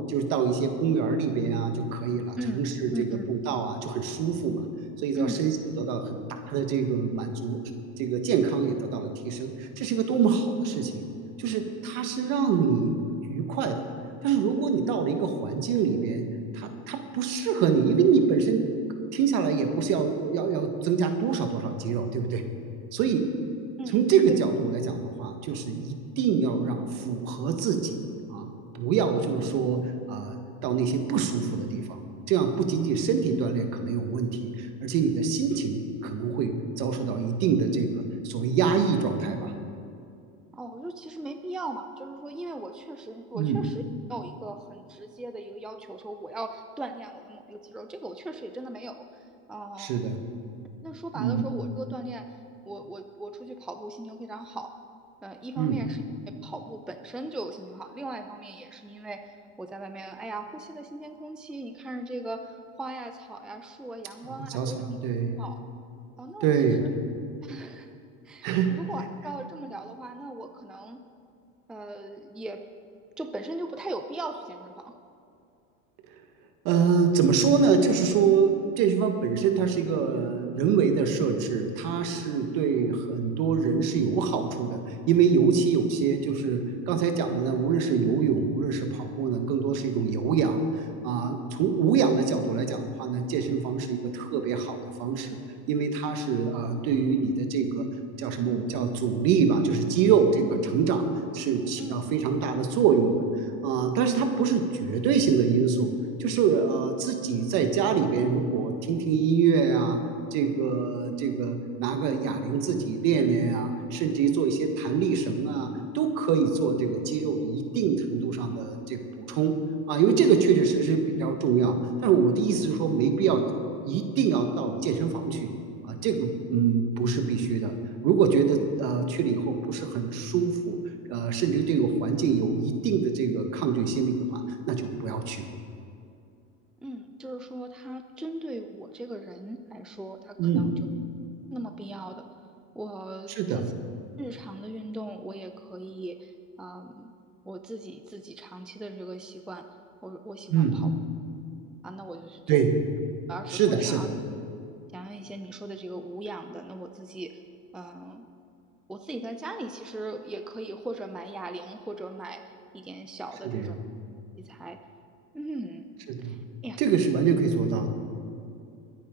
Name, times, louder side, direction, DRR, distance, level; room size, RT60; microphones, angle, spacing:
voice 1, 0.1-4.6 5.0-7.6 8.0-10.9 11.4-13.0 13.3-13.8 14.2-16.2 16.5-18.7 19.1-22.5 22.9-23.3 23.9-28.0 28.3-32.0 32.3-39.5 43.3-43.6 49.8-50.2 51.1-51.5 55.6-55.8 64.4-65.4 66.4-66.8 68.4-68.8 76.6-84.8 85.1-90.6 91.0-95.4 95.7-97.9 98.2-101.0 101.3-103.2 103.6-105.9 106.2-110.0 110.3-119.6 119.9-121.8 122.0-123.4 123.8-125.5 125.8-127.7 128.0-130.8 131.1-135.5 140.4-140.7 143.4-143.7 150.5-150.8 152.5-152.8 153.5-154.1 163.4-163.7 166.1-166.4 166.8-167.9, right 6 dB, 60° right, 6 dB, 1.6 m, -25 dB
voice 2, 2.9-3.2 5.1-5.5 23.8-24.0 40.5-43.8 44.1-50.0 50.8-52.3 52.7-54.7 55.2-56.0 56.4-59.2 59.6-65.0 65.4-65.6 66.2-66.9 67.4-67.9 68.2-71.0 71.7-72.6 73.2-74.9 101.8-102.0 136.8-140.8 141.5-142.2 142.8-143.7 144.2-146.3 146.6-147.1 147.5-149.6 150.0-150.9 151.8-152.6 153.3-154.1 154.9-157.4 157.7-158.3 158.9-162.4 162.7-163.8 164.4-164.8 165.3-165.9 166.2-166.4 166.6-166.8, right 1 dB, ahead, 6 dB, 0.4 m, -38 dB
22.5 x 9.8 x 3.8 m, 2.5 s
supercardioid pair, 130°, 36 cm